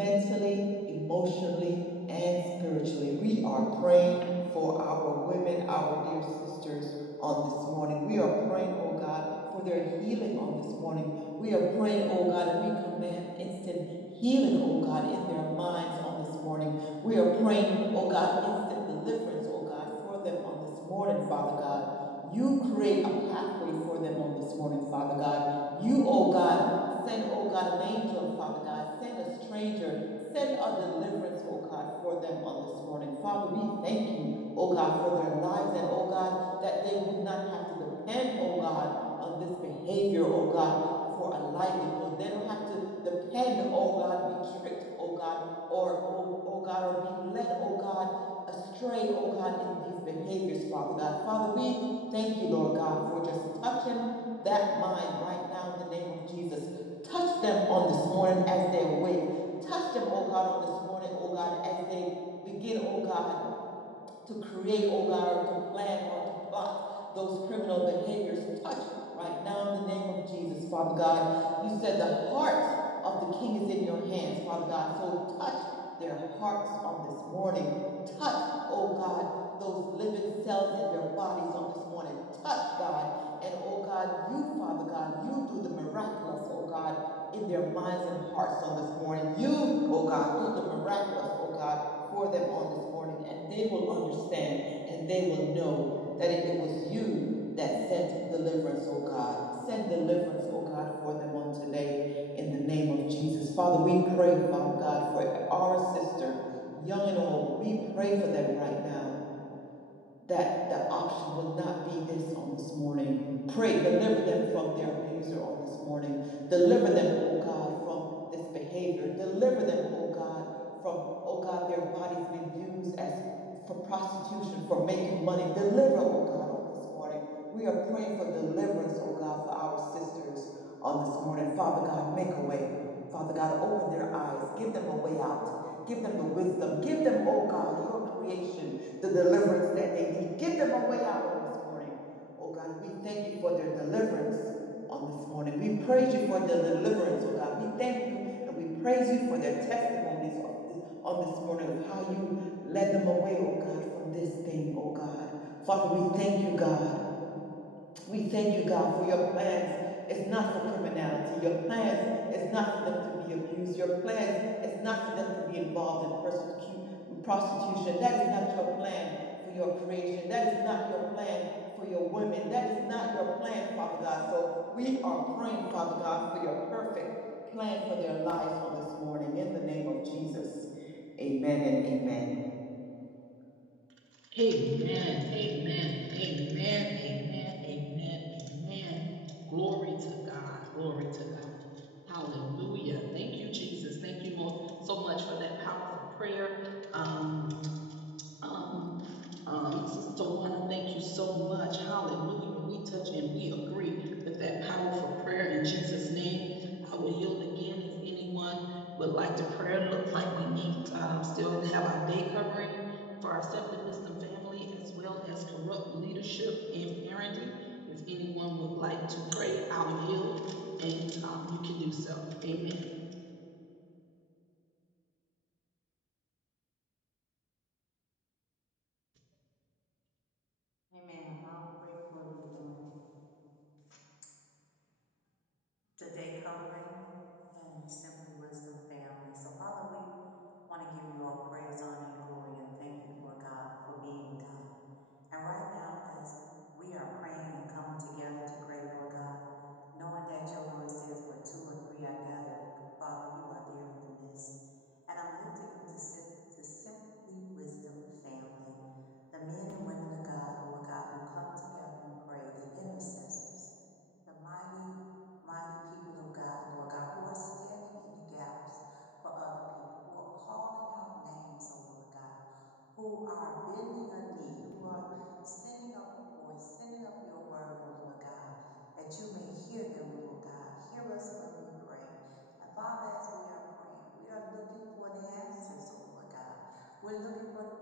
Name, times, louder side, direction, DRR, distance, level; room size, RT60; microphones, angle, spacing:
voice 1, 0.0-1.8 2.1-6.9 7.2-9.2 9.5-11.1 11.4-13.8 14.1-21.9 22.2-25.4 25.7-26.6 27.0-30.0 30.3-34.3 34.6-36.3 36.6-38.9 39.2-40.8 41.2-45.4 45.7-48.1 48.5-51.8 52.1-54.1 54.4-56.7 57.0-62.1 62.4-63.4 64.3-66.2 66.5-68.8 69.1-72.7 73.0-75.7 76.0-77.7 78.1-79.3 79.6-82.2 82.4-83.1 83.4-87.0 87.3-91.8 92.1-95.9 96.2-97.2 97.6-99.4 99.7-106.4 106.7-109.2 110.3-120.5 120.8-123.1 123.7-127.2 127.5-130.5 130.8-132.8 133.1-135.4 135.9-141.9 142.4-144.3 144.9-157.0 158.0-162.0 162.3-164.3 164.6-166.8 167.1-169.1 169.5-171.4 171.8-177.1 177.5-180.5 180.9-182.4, right 1 dB, 5° left, -5 dB, 1.6 m, -31 dB
voice 2, 184.3-189.1 189.5-197.5 198.4-222.9, right 1 dB, 75° right, 1 dB, 1.1 m, -35 dB
voice 3, 230.9-232.9 233.9-234.0 236.0-237.0 237.5-240.1 240.7-244.7 245.3-246.3 246.7-249.4 249.9-252.6 253.0-254.4 255.1-256.2 256.6-257.0 257.2-259.0 259.3-263.7 264.3-265.0 265.4-287.6, left 1 dB, 85° left, -3 dB, 2.0 m, -45 dB
8.7 x 7.2 x 5.8 m, 2.9 s
head